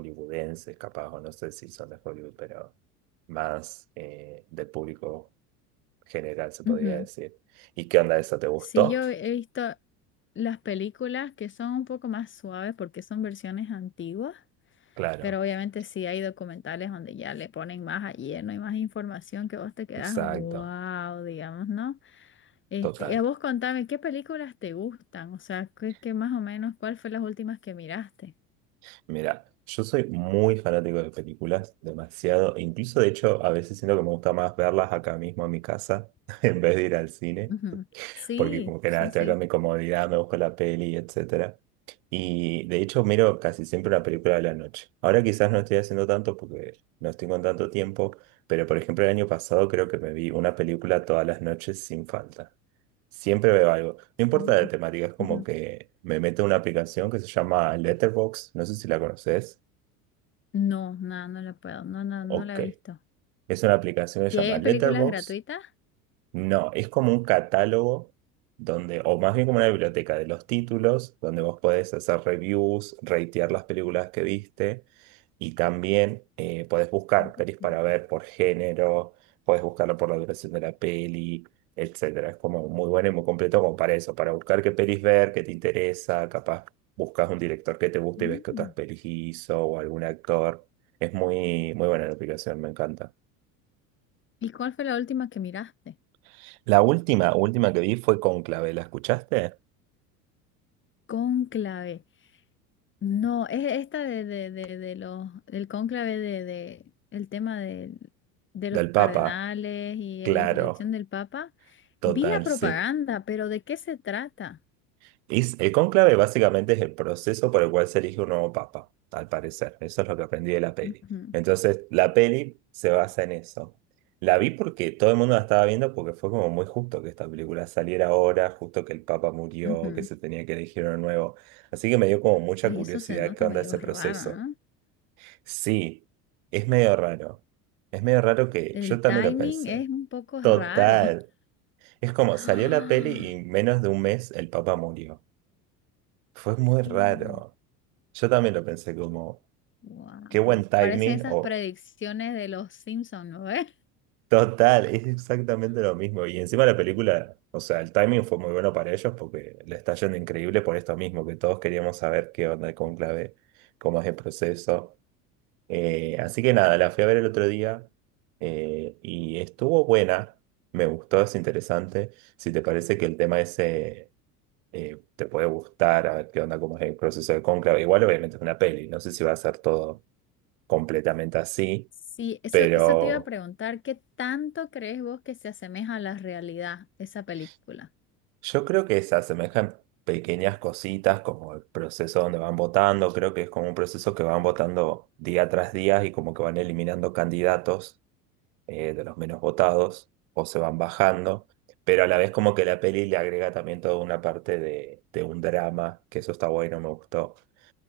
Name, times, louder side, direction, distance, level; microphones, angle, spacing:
voice 1, 0.0-2.7 3.3-5.2 6.1-7.3 7.8-8.9 15.0-15.3 20.2-20.6 22.8-23.1 28.8-29.4 29.7-37.5 38.0-41.5 42.1-46.7 47.0-48.2 48.5-52.5 53.2-55.8 56.0-59.5 62.3-62.7 63.5-65.1 66.3-68.1 68.6-74.8 75.4-79.1 79.5-81.4 81.8-86.6 87.0-90.6 91.0-93.1 96.4-99.5 108.7-109.4 110.2-110.8 112.0-112.8 115.3-118.8 119.1-120.9 121.3-122.5 122.8-123.7 124.2-131.4 131.7-134.4 135.2-136.0 136.5-137.4 137.9-139.8 140.4-141.2 142.0-145.2 146.4-147.5 148.1-149.4 150.3-151.5 154.3-163.3 163.8-164.9 165.7-167.9 168.4-170.3 170.7-172.1 172.4-174.0 174.7-180.0 180.7-181.8 182.5-183.2 188.4-189.8 190.1-197.9 198.7-200.0 200.4-201.4 201.9-207.3, right 29 dB, 65° right, 0.6 m, -25 dB
voice 2, 6.6-7.1 8.7-9.8 10.4-14.4 15.2-22.3 22.7-28.3 37.5-37.9 38.3-38.7 39.0-39.3 54.3-54.6 55.2-55.4 60.5-63.0 64.3-65.7 77.2-77.3 77.7-77.8 88.2-88.7 94.4-95.9 101.1-102.0 103.0-106.8 107.1-108.0 108.5-111.8 112.1-114.6 120.8-121.3 129.6-130.1 132.6-134.5 138.7-141.1 142.4-143.3 146.8-147.4 149.8-153.7 182.2-187.9, left 9 dB, 25° left, 0.8 m, -32 dB
hypercardioid pair, 80°, 48 cm